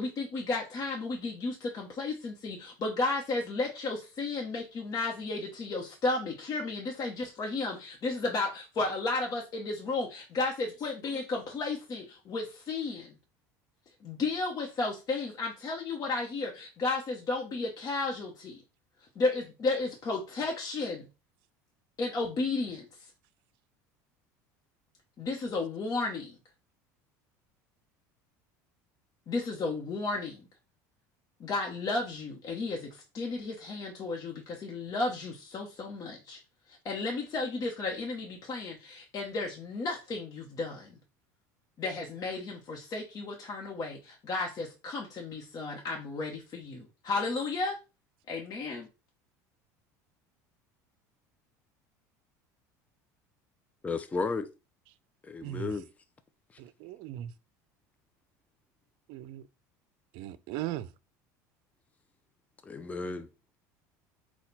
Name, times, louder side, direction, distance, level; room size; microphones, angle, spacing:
voice 1, 0.0-13.1 14.0-18.6 19.1-21.1 22.0-22.8 25.2-26.3 29.3-30.4 31.4-36.4 36.8-41.0 41.8-47.8 48.3-48.9, left 3 dB, 40° left, 1.0 m, -33 dB
voice 2, 53.8-54.5 55.3-55.8 62.7-63.3, left 4 dB, 15° left, 0.5 m, -33 dB
voice 3, 55.4-55.8 56.6-57.3 59.1-59.5 60.1-60.9, right 13 dB, 65° right, 0.4 m, -38 dB
4.2 x 2.3 x 4.0 m
supercardioid pair, 95°, 9 cm